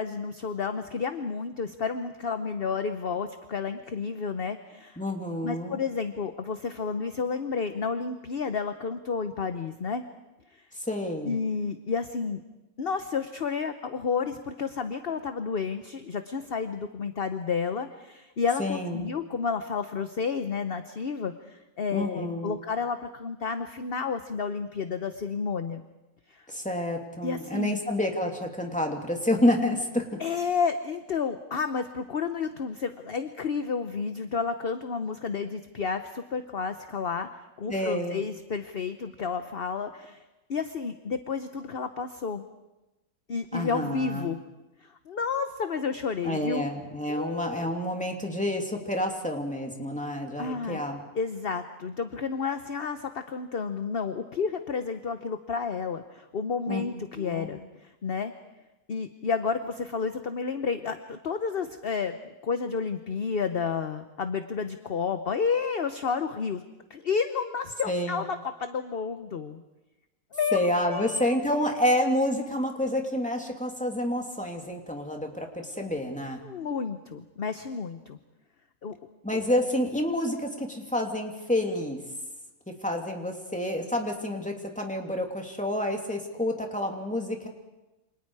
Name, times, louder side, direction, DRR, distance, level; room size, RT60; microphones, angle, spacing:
voice 1, 0.0-5.0 5.4-10.0 10.5-10.6 11.2-12.4 12.8-25.8 26.3-26.5 27.2-27.8 30.2-37.3 37.6-40.2 40.5-42.4 43.3-44.4 44.8-46.7 47.1-47.7 50.4-50.8 51.1-58.3 58.9-62.2 62.4-66.6 66.9-69.6 70.3-71.4 76.4-78.2 78.8-78.9 79.3-79.4, left 5 dB, 45° left, 8 dB, 1.1 m, -31 dB
voice 2, 5.0-5.8 10.8-11.4 18.6-19.1 21.9-22.6 26.5-30.2 37.7-38.2 43.5-44.3 46.2-51.0 56.7-56.8 57.2-57.5 67.9-68.2 70.5-76.4 79.2-82.0 82.7-87.5, left 1 dB, 5° left, 2 dB, 2.7 m, -29 dB
28.5 x 26.0 x 4.8 m, 1.0 s
omnidirectional pair, 1.5 m